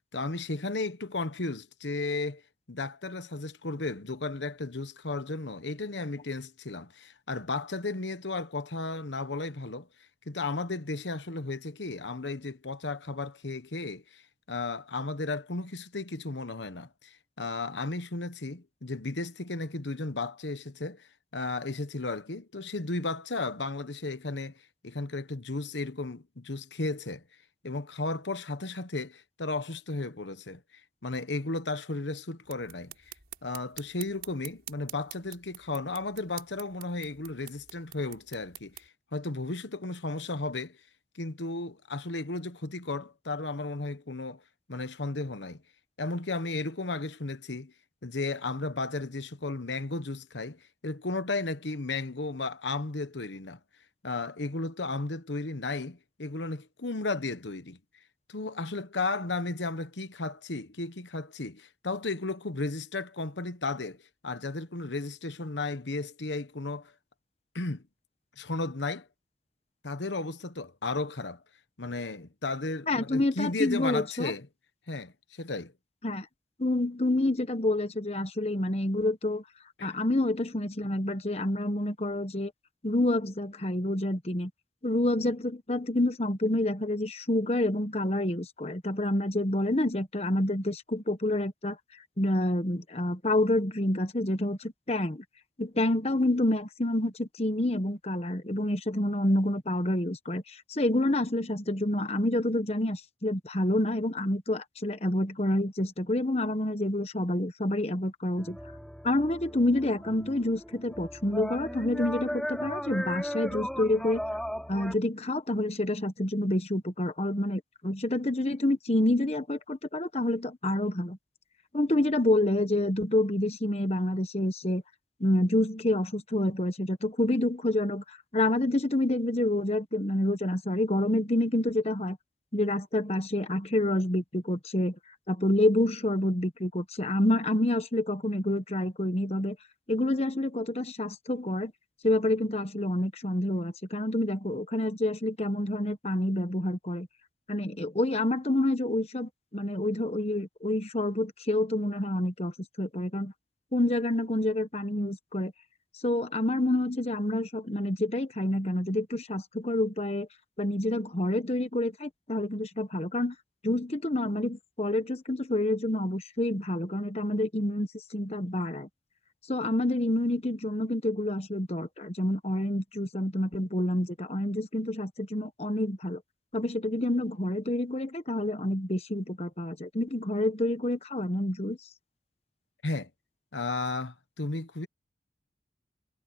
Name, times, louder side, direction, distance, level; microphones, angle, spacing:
voice 1, 0.0-2.4 2.7-9.9 10.3-14.2 14.5-24.5 24.8-27.2 27.6-30.6 31.0-33.1 33.4-40.8 41.1-44.4 44.7-45.6 46.0-47.7 48.0-53.6 54.0-57.8 58.3-66.9 67.5-67.8 68.4-69.1 69.8-71.4 71.8-74.5 74.9-75.7 79.8-79.9 182.8-183.1 183.5-184.9, left 3 dB, 85° left, 1.2 m, -34 dB
sound 1, 32.4-38.9, right 12 dB, 60° right, 6.3 m, -47 dB
voice 2, 72.9-74.3 76.0-76.3 76.6-79.4 79.8-82.5 82.8-84.5 84.8-91.8 92.2-95.2 95.6-108.6 109.0-114.2 114.7-121.2 121.7-124.8 125.2-132.2 132.5-134.9 135.3-139.6 139.9-141.7 142.0-147.1 147.5-153.3 153.7-155.5 156.0-160.3 160.6-163.3 163.6-168.9 169.5-176.2 176.5-181.8, left 1 dB, 35° left, 1.2 m, -28 dB
sound 2, 108.4-115.0, equal, ahead, 4.8 m, -37 dB
head